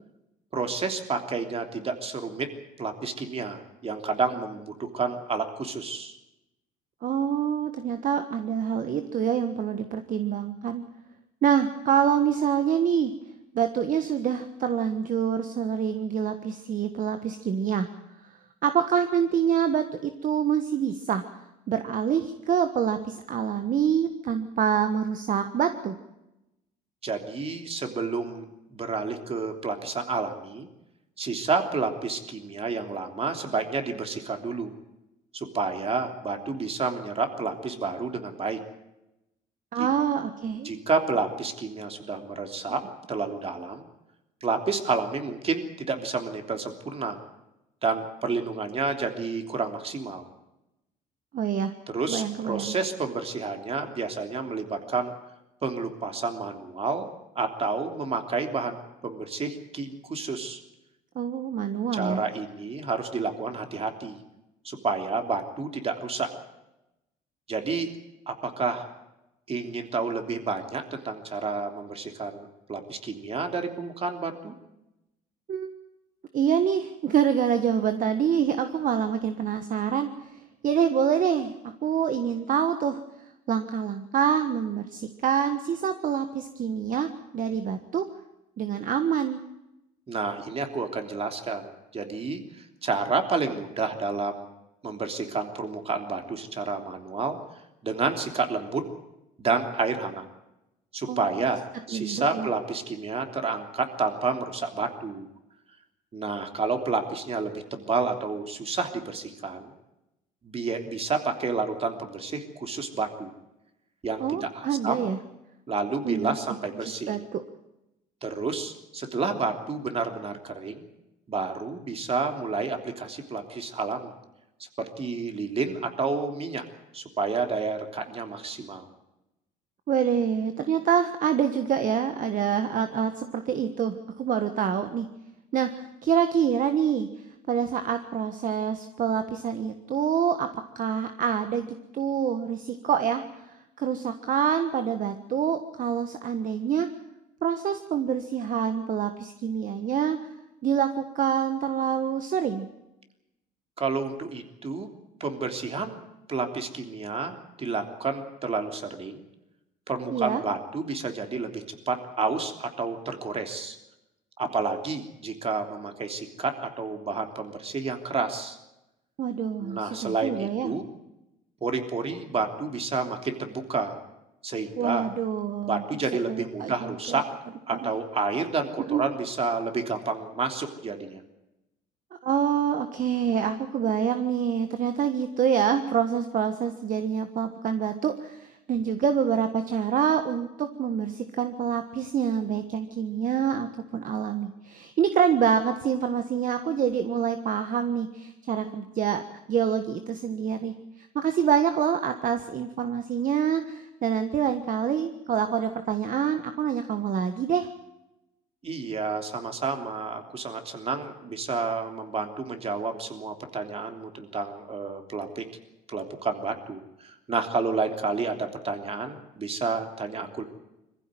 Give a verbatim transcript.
Proses pakainya tidak serumit pelapis kimia yang kadang membutuhkan alat khusus. Oh, ternyata ada hal itu ya yang perlu dipertimbangkan. Nah, kalau misalnya nih batunya sudah terlanjur sering dilapisi pelapis kimia, apakah nantinya batu itu masih bisa beralih ke pelapis alami tanpa merusak batu? Jadi sebelum beralih ke pelapisan alami, sisa pelapis kimia yang lama sebaiknya dibersihkan dulu supaya batu bisa menyerap pelapis baru dengan baik. Ji- Ah, oke. Jika pelapis kimia sudah meresap terlalu dalam, pelapis alami mungkin tidak bisa menempel sempurna dan perlindungannya jadi kurang maksimal. Oh iya, Terus kebayang kebayang. proses pembersihannya biasanya melibatkan pengelupasan manual atau memakai bahan pembersih ki- khusus. Oh, manual ya? Cara ini harus dilakukan hati-hati supaya batu tidak rusak. Jadi, apakah ingin tahu lebih banyak tentang cara membersihkan pelapis kimia dari permukaan batu? Hmm, iya nih, gara-gara jawaban tadi aku malah makin penasaran. Ya deh, boleh deh. Aku ingin tahu tuh langkah-langkah membersihkan sisa pelapis kimia dari batu dengan aman. Nah, ini aku akan jelaskan. Jadi, cara paling mudah dalam membersihkan permukaan batu secara manual dengan sikat lembut dan air hangat, Oh, supaya sikat lembut sisa ya. pelapis kimia terangkat tanpa merusak batu. Nah, kalau pelapisnya lebih tebal atau susah dibersihkan, bi- bisa pakai larutan pembersih khusus batu yang Oh, tidak ada asam, ya lalu bilas pembersih sampai khusus bersih. batu. Terus, setelah batu benar-benar kering, baru bisa mulai aplikasi pelapis alami, seperti lilin atau minyak, supaya daya rekatnya maksimal. Waduh, ternyata ada juga ya, ada alat-alat seperti itu. Aku baru tahu nih. Nah, kira-kira nih, pada saat proses pelapisan itu, apakah ada gitu risiko ya, kerusakan pada batu kalau seandainya proses pembersihan pelapis kimianya dilakukan terlalu sering? Kalau untuk itu, pembersihan pelapis kimia dilakukan terlalu sering, permukaan Iya? batu bisa jadi lebih cepat aus atau tergores. Apalagi jika memakai sikat atau bahan pembersih yang keras. Waduh, Nah, susah selain juga ya. itu, pori-pori batu bisa makin terbuka, sehingga Waduh, batu bisa jadi lebih terluka mudah juga rusak pori-pori. atau air dan Mhm. kotoran bisa lebih gampang masuk jadinya. Oh, oke, aku kebayang nih. Ternyata gitu ya proses-proses terjadinya pelapukan batu dan juga beberapa cara untuk membersihkan pelapisnya, baik yang kimia ataupun alami. Ini keren banget sih informasinya. Aku jadi mulai paham nih cara kerja geologi itu sendiri. Makasih banyak loh atas informasinya. Dan nanti lain kali kalau aku ada pertanyaan, aku nanya kamu lagi deh. Iya, sama-sama. Aku sangat senang bisa membantu menjawab semua pertanyaanmu tentang eh, pelapik pelapukan batu. Nah, kalau lain kali ada pertanyaan, bisa tanya aku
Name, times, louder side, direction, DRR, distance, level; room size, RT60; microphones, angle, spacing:
voice 1, 0.5-2.5 2.8-6.2 27.0-30.7 31.2-34.7 35.3-38.6 39.8-39.9 40.6-42.8 43.1-43.9 44.4-47.2 47.8-50.3 51.9-55.1 55.6-57.1 57.3-58.8 59.0-60.6 61.9-64.2 64.6-66.3 67.5-67.9 68.3-68.9 69.5-74.5 90.1-94.5 94.8-97.4 97.8-98.8 99.4-100.2 100.9-105.3 106.1-109.7 110.4-113.3 114.0-115.1 115.7-117.1 118.2-120.9 121.3-124.1 124.8-126.6 126.9-128.9 153.8-154.9 155.2-156.0 156.3-159.2 159.9-163.8 164.4-168.6 169.6-170.9 171.6-174.0 174.4-175.1 175.6-177.2 177.7-181.2 208.6-215.4 215.9-220.4, right 4 dB, 35° right, 6 dB, 3.2 m, -30 dB
voice 2, 7.0-10.8 11.4-13.1 13.5-17.9 18.6-21.2 21.7-25.9 39.7-40.7 51.3-51.7 52.1-52.8 61.1-62.2 75.5-75.7 76.3-80.1 80.6-83.0 83.5-88.1 88.6-89.4 101.1-101.3 101.9-102.5 114.2-115.2 116.0-116.3 116.9-117.4 129.9-135.1 135.5-137.1 137.5-141.7 141.9-143.4 143.8-146.9 147.4-150.2 150.6-152.7 160.1-160.4 169.2-170.7 174.8-175.8 176.3-177.2 177.7-177.9 178.9-179.0 182.2-199.2 199.5-200.7 201.1-207.7, right 8 dB, 50° right, 9 dB, 1.4 m, -26 dB
22.0 x 15.0 x 9.1 m, 0.91 s
cardioid pair, 95°, 17 cm